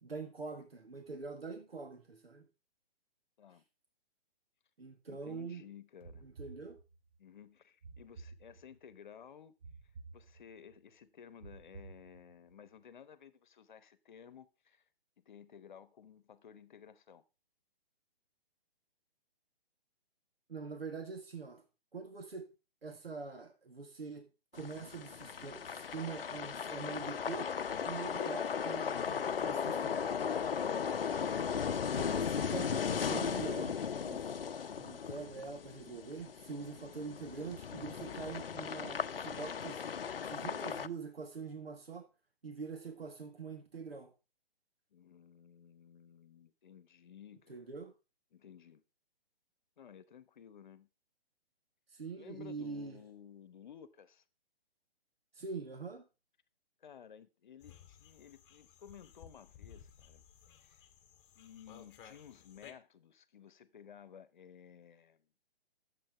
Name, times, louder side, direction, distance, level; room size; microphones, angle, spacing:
voice 1, 0.0-2.5 4.8-5.6 6.2-6.8 20.5-21.6 21.9-22.5 22.8-24.3 24.5-27.5 27.9-30.0 31.9-34.2 34.8-39.8 40.3-42.1 42.4-44.1 47.5-47.9 51.9-53.0 55.4-56.0, right 4 dB, 75° right, 1.8 m, -44 dB
voice 2, 5.1-6.2 7.2-9.5 10.1-14.8 15.2-17.2 28.8-29.2 44.9-47.7 48.3-48.8 49.8-50.9 52.2-54.2 56.8-60.2 60.6-60.9 61.3-65.3, left 8 dB, 50° left, 1.1 m, -55 dB
sound 1, 6.0-7.2 7.8-9.0 9.6-10.8 11.4-12.6, right 4 dB, 15° right, 0.4 m, -53 dB
sound 2, 24.6-40.9, left 7 dB, 70° left, 0.7 m, -37 dB
sound 3, 57.6-62.7, left 8 dB, 25° left, 1.4 m, -57 dB
12.0 x 7.7 x 3.4 m
figure-of-eight pair, 130°, 30 cm